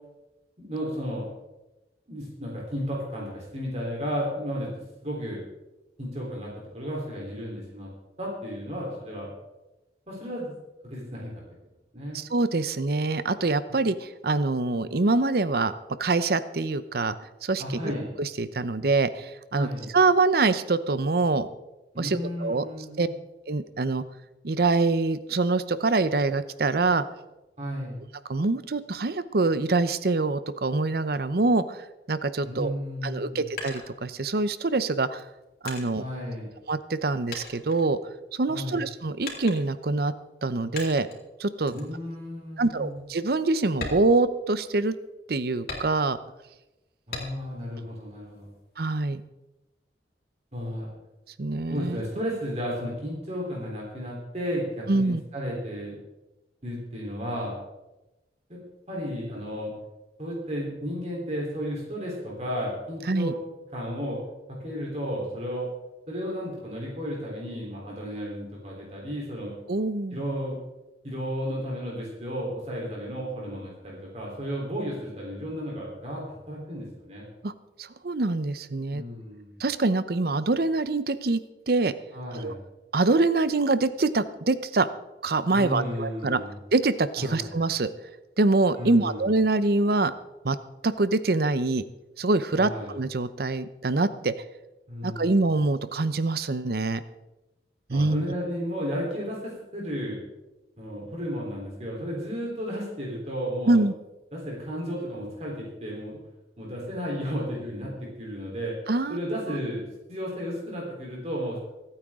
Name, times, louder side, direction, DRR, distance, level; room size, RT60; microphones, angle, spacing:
voice 1, 0.6-1.3 2.1-4.7 5.0-5.4 6.0-7.9 8.2-9.3 10.1-10.5 10.8-11.4 11.9-12.2 13.7-13.8 17.6-18.1 19.5-19.8 21.9-23.1 27.6-28.0 32.4-33.5 36.0-36.5 38.5-38.8 41.7-43.0 47.1-48.5 50.5-50.9 51.7-56.0 56.6-57.6 58.5-58.6 58.9-59.7 60.2-63.4 63.7-64.2 64.5-65.7 66.1-69.5 70.1-70.6 71.0-77.3 78.9-79.5 82.1-82.6 85.5-86.5 87.2-87.5 88.8-89.2 92.5-92.9 94.9-95.4 97.9-100.2 100.8-103.8 104.3-106.2 106.6-108.7 109.1-111.6, equal, 40° right, -3 dB, 3.6 m, -33 dB
voice 2, 12.1-15.7 16.0-17.1 17.4-17.9 18.2-21.5 22.0-22.6 23.0-23.1 23.5-24.0 24.4-27.0 28.3-32.7 33.0-35.2 35.6-36.0 36.7-38.0 38.3-40.1 40.4-41.1 41.4-41.7 42.6-44.9 45.3-46.2 48.8-49.2 51.4-52.0 54.9-55.2 63.1-63.3 69.7-70.2 77.4-77.5 77.8-79.0 79.6-81.4 81.7-81.9 82.3-82.5 82.9-84.9 85.2-86.4 86.7-87.9 88.4-90.1 90.4-90.6 90.8-91.8 92.2-94.3 95.0-97.0 97.9-98.2 103.7-103.9 108.9-109.2 109.5-109.6, right 3 dB, 60° right, 13 dB, 0.7 m, -25 dB
sound 1, 33.0-34.5 35.2-37.0 37.3-38.5 39.2-39.9 40.8-41.2 41.7-41.9 42.4-42.5 42.9-43.1 43.7-44.9 45.7-46.3 47.1-47.7 48.1-48.9, left 3 dB, 55° left, 3.5 m, -39 dB
25.0 x 9.0 x 3.7 m, 1.0 s
head